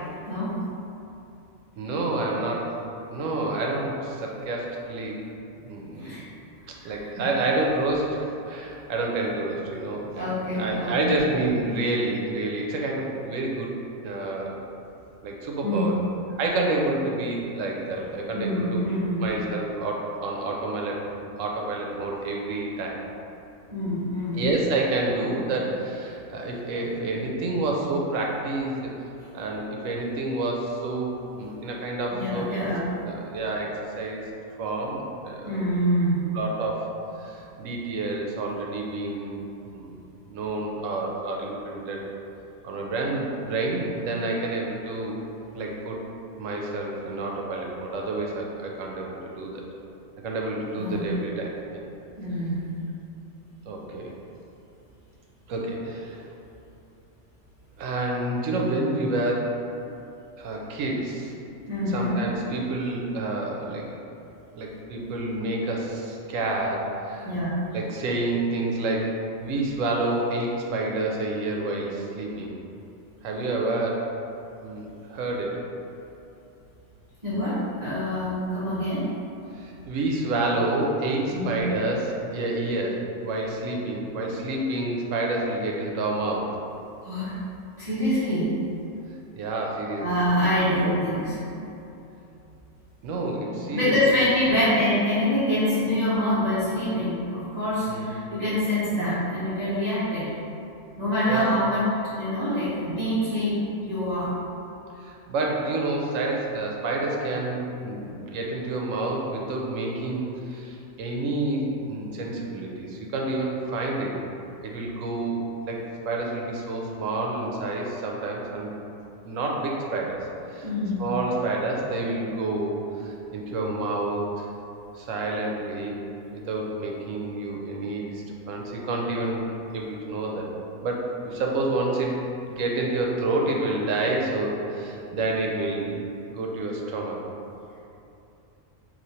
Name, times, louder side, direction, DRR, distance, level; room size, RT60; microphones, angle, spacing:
voice 1, 1.8-2.8 3.1-5.2 5.6-6.2 6.7-10.3 10.5-13.7 14.0-14.6 15.2-16.0 16.4-18.8 19.2-21.0 21.4-23.0 24.3-28.9 29.3-32.6 33.0-34.3 34.6-35.6 36.3-36.9 37.2-39.3 39.7-39.9 40.3-42.0 42.6-45.2 45.5-46.0 46.4-49.6 50.2-51.8 53.7-54.1 55.5-56.4 57.8-59.6 60.4-61.3 61.9-63.9 64.6-67.3 67.7-72.5 73.2-74.1 74.6-75.6 79.5-86.5 89.3-90.2 93.0-94.1 97.9-98.1 101.3-101.5 105.0-111.6 111.9-114.1 114.6-118.8 119.2-120.7 121.0-124.5 125.0-125.9 126.3-129.4 129.7-130.5 130.8-132.2 132.5-136.0 136.3-137.2, right 2 dB, 85° right, -1 dB, 1.0 m, -28 dB
voice 2, 6.8-7.2 10.1-11.1 15.6-15.9 18.3-19.3 23.7-24.5 29.2-29.3 32.1-32.9 35.5-36.2 50.8-51.0 52.2-52.7 61.7-62.1 67.2-67.5 77.2-79.0 81.3-81.5 87.0-87.3 87.8-88.5 90.0-91.5 93.7-100.3 101.0-101.8 102.2-103.5 103.8-104.3 120.6-121.0, left 1 dB, 35° right, -14 dB, 0.9 m, -25 dB
3.1 x 2.4 x 4.1 m, 2.8 s
omnidirectional pair, 1.3 m